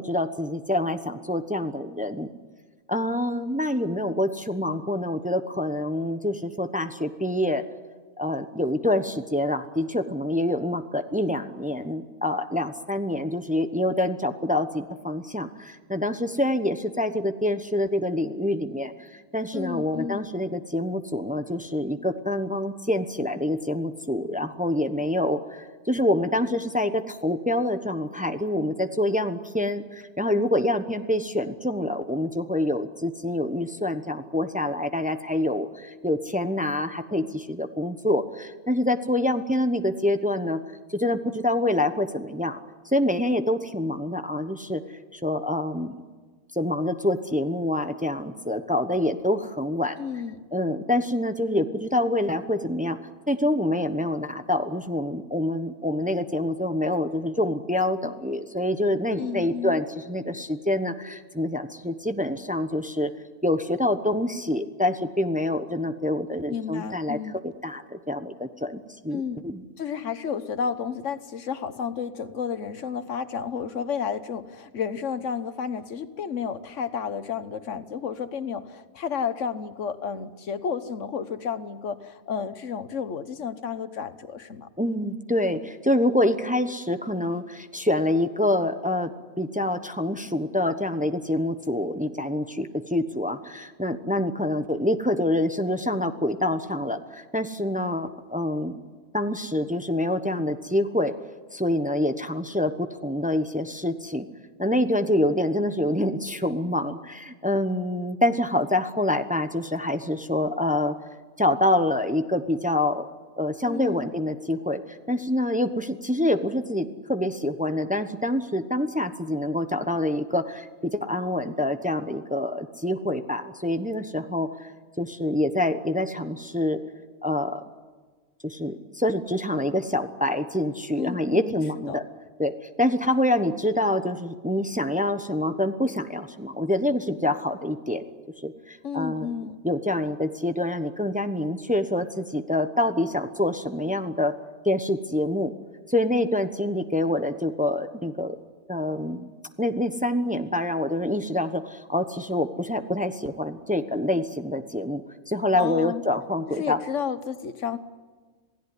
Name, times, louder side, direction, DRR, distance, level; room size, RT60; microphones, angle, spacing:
voice 1, 0.0-2.3 2.9-7.6 8.2-40.6 40.9-42.6 42.8-44.8 45.1-46.0 46.5-50.0 50.5-53.0 53.3-63.1 63.4-67.2 67.4-69.6 84.8-89.1 89.4-98.8 99.1-101.2 101.5-104.3 104.6-110.9 111.4-113.1 113.4-124.7 125.0-126.8 127.2-127.6 128.4-132.0 132.4-138.0 138.4-139.3 139.6-144.4 144.6-145.5 145.9-148.4 148.7-149.3 149.6-156.8, left 1 dB, 5° right, 8 dB, 0.9 m, -26 dB
voice 2, 19.5-20.2 50.0-50.5 59.2-59.8 66.5-67.4 69.1-69.4 69.8-85.1 113.7-114.0 131.0-131.6 131.9-132.0 138.8-139.6 155.6-156.0 156.6-157.8, left 7 dB, 85° left, 12 dB, 1.5 m, -31 dB
27.5 x 17.0 x 9.8 m, 1.4 s
omnidirectional pair, 1.2 m